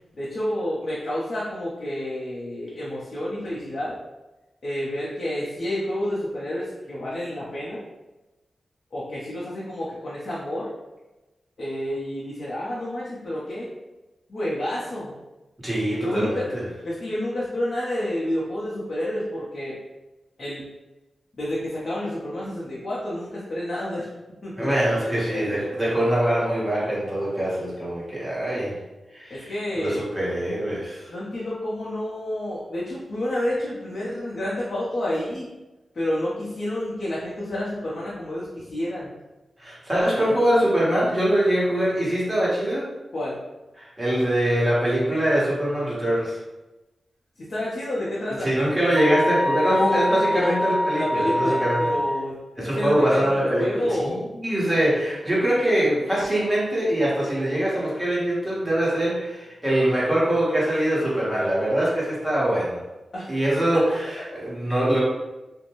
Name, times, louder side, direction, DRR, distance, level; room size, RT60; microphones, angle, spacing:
voice 1, 0.2-4.0 4.6-7.8 8.9-10.7 11.6-13.7 14.3-15.2 16.0-16.5 16.8-19.7 20.4-20.6 21.4-24.1 24.4-25.6 29.3-30.0 31.1-35.5 35.9-39.1 43.1-43.4 47.4-48.5 49.7-50.0 50.2-50.5 50.9-53.3 53.6-54.3 63.1-63.4, left 1 dB, 55° left, -8 dB, 0.7 m, -29 dB
voice 2, 15.6-16.6 24.6-28.8 29.1-31.1 39.6-42.9 43.8-46.4 48.3-52.0 52.6-62.8 63.3-65.0, right 1 dB, 15° right, -7 dB, 1.3 m, -23 dB
sound 1, 49.0-52.2, left 1 dB, 20° left, 0.7 m, -25 dB
2.5 x 2.2 x 3.0 m, 1.1 s
cardioid pair, 60°, 0 cm